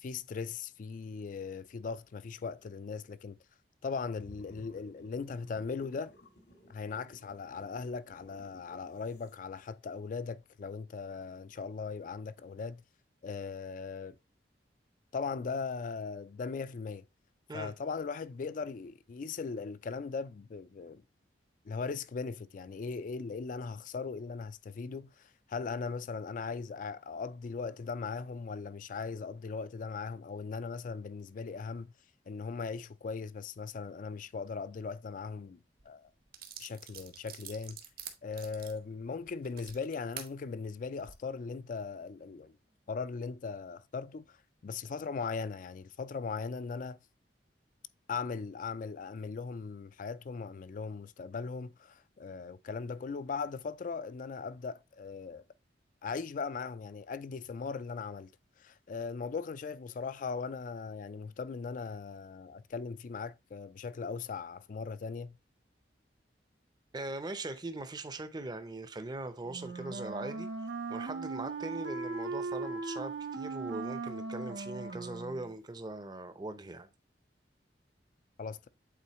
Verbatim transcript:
في ستريس، في في ضغط، مفيش وقت للناس. لكن طبعا ال- ال- ال- اللي انت بتعمله ده هينعكس على على اهلك، على على قرايبك، على حتى اولادك لو انت ان شاء الله يبقى عندك اولاد. آه، طبعا ده ده مية في المية. امم. فطبعا الواحد بيقدر ي- يقيس ال- الكلام ده ب- ب- اللي هو ريسك بينيفيت. يعني ايه ايه اللي, إيه اللي انا هخسره، ايه اللي انا هستفيده. هل انا مثلا انا عايز أ- اقضي الوقت ده معاهم، ولا مش عايز اقضي الوقت ده معاهم، او ان انا مثلا بالنسبة لي اهم ان هم يعيشوا كويس، بس مثلا انا مش بقدر اقضي الوقت ده معاهم بشكل بشكل دائم. آه، ممكن بالنسبة لي، يعني أنا ممكن بالنسبة لي أختار اللي أنت ال- ال- القرار اللي أنت اخترته، بس لفترة معينة. يعني لفترة معينة إن أنا أعمل أعمل أأمن لهم حياتهم، وأأمن لهم مستقبلهم، آه، والكلام ده كله. بعد فترة إن أنا أبدأ آه، أعيش بقى معاهم، يعني أجني ثمار اللي أنا عملته. آه، الموضوع كان شيق بصراحة، وأنا يعني مهتم إن أنا أتكلم فيه معاك بشكل أوسع في مرة تانية. آه ماشي، اكيد مفيش مشاكل، يعني خلينا نتواصل كده زي العادي، ونحدد ميعاد تاني، لان الموضوع فعلا متشعب كتير وممكن نتكلم فيه من كذا زاوية ومن كذا وجه يعني. خلاص.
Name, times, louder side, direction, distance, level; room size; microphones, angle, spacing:
voice 1, 0.0-3.4 3.8-6.1 6.7-12.8 13.2-14.2 15.1-17.1 17.5-21.0 21.6-31.9 32.3-35.6 35.8-36.1 36.6-37.8 38.2-42.6 42.9-44.4 44.6-47.0 48.1-55.4 56.0-58.3 58.6-65.4 78.4-78.7, left 5 dB, 50° left, 0.4 m, -39 dB
sound 1, 4.2-9.3, equal, 85° left, 2.6 m, -57 dB
sound 2, 35.8-35.9 36.3-40.3 40.9-41.1, right 9 dB, 55° right, 1.0 m, -47 dB
voice 2, 66.9-70.5 70.9-76.9, right 2 dB, 25° right, 0.6 m, -40 dB
Wind instrument woodwind instrument, 69.5-75.5, right 3 dB, 85° right, 0.8 m, -38 dB
8.4 x 3.9 x 3.0 m
head